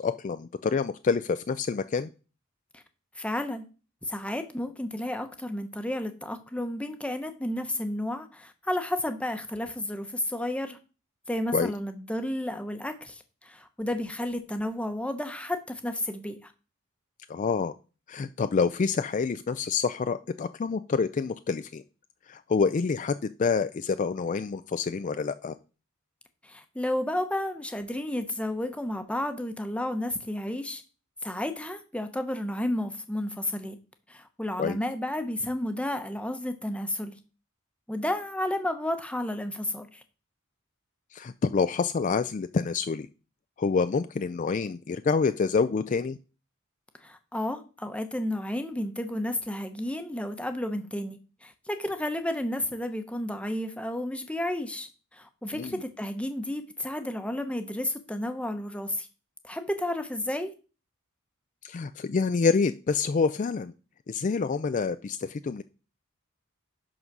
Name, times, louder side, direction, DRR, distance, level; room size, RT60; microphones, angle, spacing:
voice 1, 0.0-2.1 11.5-11.7 17.3-17.7 18.1-21.8 22.3-25.5 34.6-34.8 41.1-43.1 43.6-46.2 55.5-55.8 61.6-63.7 64.1-65.6, left 5 dB, 35° left, 11 dB, 0.4 m, -27 dB
voice 2, 3.2-3.6 4.1-10.8 11.3-16.5 26.4-30.8 31.2-33.8 34.1-37.2 37.9-40.0 47.0-59.1 59.4-60.5, left 1 dB, 5° left, 8 dB, 0.9 m, -32 dB
11.0 x 4.0 x 6.0 m, 0.34 s
head